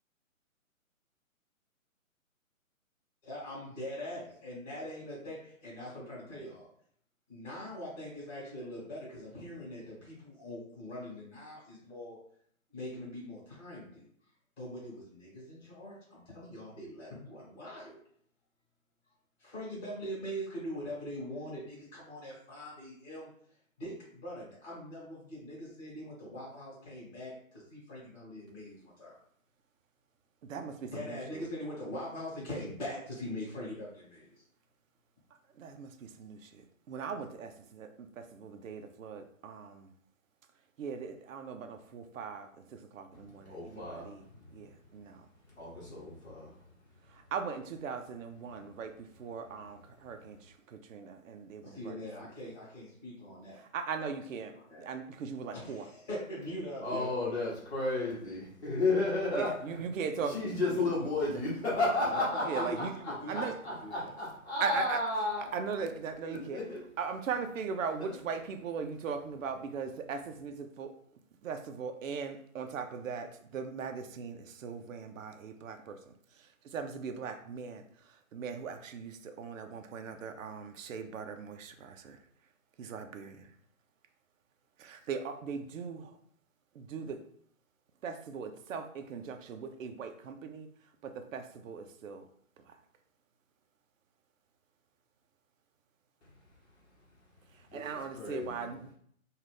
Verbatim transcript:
Uh, I'm dead ass, and that ain't a thing. And that's what I'm trying to tell y'all. Now I think it's actually a little better because I'm hearing that the people who running the now is more making them be more timely. But when it was niggas in charge, I'm telling y'all, they let them run wild. Frankie Beverly and Mays could do whatever they wanted. Niggas come on at five a.m. They, brother, I'm never gonna forget. Niggas said they went to Waffle House, came back to see Frankie Beverly and Mays one time. That must be something. Yeah, niggas said they went to Waffle House and came back to see Frankie Beverly and Mays. That must be some new shit. When I went to Essence Festival the day of the flood, um, yeah, they, I don't know about no four, five, and six o'clock in the morning. Oh five. Yeah, no. August oh five. I went in two thousand one, right before um, Hurricane Katrina, and it was. See, that, I can't, I can't speak on that. I, I know you can't, because you were like four. You know. Oh, that's crazy. Yeah, you, you can't talk. She's just a little boy, dude. Yeah, like you. I know. I, I, I, I know that, that. No, you can't. I'm trying to figure out which white people are you talking about, because the Essence Music Festival, and on top of that, the magazine is still ran by a black person. Just happens to be a black man, the man who actually used to own at one point another um, Shea Butter moisturizer. He's Liberian. They they do do the festival itself in conjunction with a white company, but the festival is still black. And I don't understand why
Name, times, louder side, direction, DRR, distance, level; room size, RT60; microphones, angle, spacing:
voice 1, 3.2-6.7 7.3-12.2 12.7-14.0 14.6-18.0 19.4-23.3 23.8-29.2 30.8-34.3 51.6-53.6 54.1-54.9 55.5-57.3 62.0-64.1, equal, 35° left, -7 dB, 1.3 m, -42 dB
voice 2, 30.5-31.1 31.3-31.5 35.6-35.9 36.2-36.4 36.9-37.9 38.2-39.9 40.8-42.5 42.9-44.2 44.5-45.2 47.3-48.9 49.2-50.4 50.7-51.9 53.7-54.5 54.8-55.8 59.3-60.4 62.5-62.9 63.3-63.5 64.6-65.0 65.5-66.6 67.0-70.9 71.4-75.9 76.7-77.8 78.3-82.2 82.8-83.4 84.8-86.1 86.8-87.2 88.0-90.7 91.0-92.2 97.7-98.9, right 6 dB, 65° right, 6 dB, 0.5 m, -39 dB
voice 3, 43.1-44.1 44.4-44.5 45.6-46.5 56.8-59.8 60.2-65.5 66.2-66.8 68.0-68.1 97.7-97.8 98.2-98.6, left 2 dB, 50° left, -6 dB, 1.0 m, -33 dB
2.4 x 2.4 x 3.3 m, 0.63 s
figure-of-eight pair, 145°, 42 cm